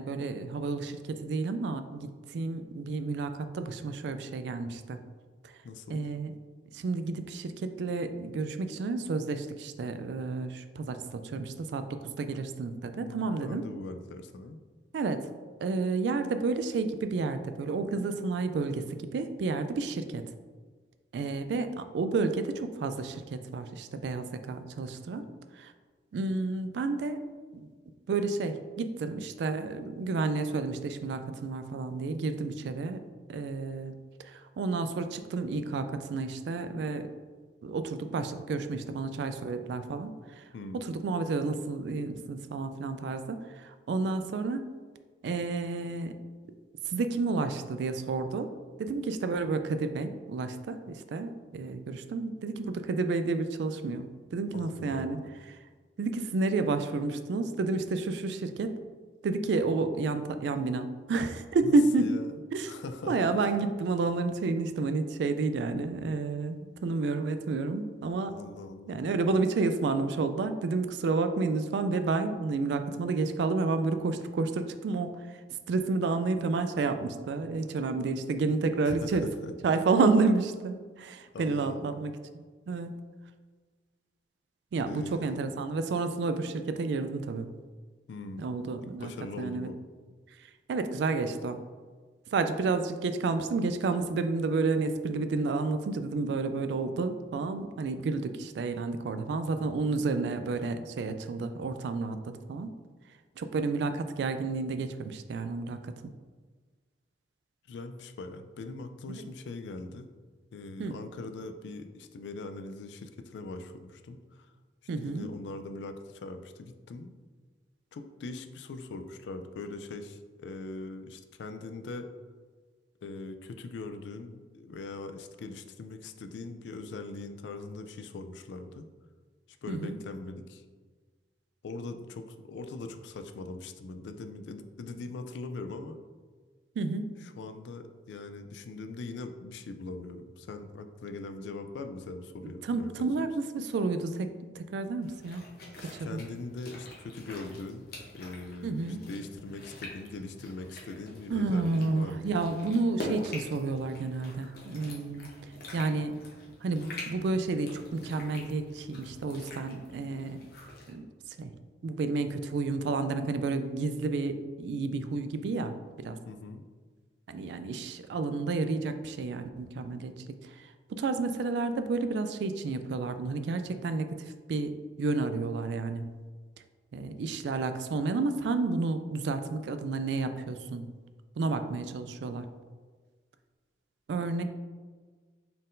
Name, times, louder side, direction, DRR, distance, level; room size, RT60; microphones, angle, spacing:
voice 1, 0.0-5.0 5.4-5.5 5.9-6.3 6.7-13.7 14.9-15.3 15.6-20.3 21.1-25.3 25.5-25.7 26.1-27.2 27.5-27.7 28.1-33.0 33.3-33.9 34.2-37.1 37.6-40.4 40.7-44.7 45.2-46.2 46.9-48.5 48.8-55.6 56.0-58.8 59.2-62.1 62.5-62.7 63.1-68.3 68.9-75.4 75.7-79.3 79.6-82.1 82.7-83.0 84.7-87.5 88.4-89.1 89.4-89.7 90.7-91.6 92.3-102.7 103.4-106.1 109.1-109.2 110.8-111.0 114.9-115.3 129.7-130.0 136.8-137.1 142.4-145.5 145.8-146.1 148.6-149.0 151.3-155.3 155.7-156.1 156.6-160.4 160.9-161.5 161.8-166.2 167.3-176.1 176.9-180.9 181.4-182.5 184.1-184.4, right 3 dB, 75° right, 10 dB, 0.3 m, -31 dB
voice 2, 5.6-6.0 12.9-14.6 40.5-40.8 54.5-55.3 61.6-63.1 68.3-69.0 78.9-79.5 81.3-82.0 84.8-85.4 88.1-88.5 89.0-89.8 107.7-110.1 110.5-114.5 115.0-117.2 117.9-122.1 123.0-128.9 129.6-130.6 131.6-136.0 137.2-142.9 145.8-152.3 166.3-166.7, left 3 dB, 80° left, 8 dB, 0.3 m, -41 dB
sound 1, 145.0-160.9, left 1 dB, 60° left, 0.8 m, -45 dB
4.2 x 3.6 x 2.5 m, 1.4 s
head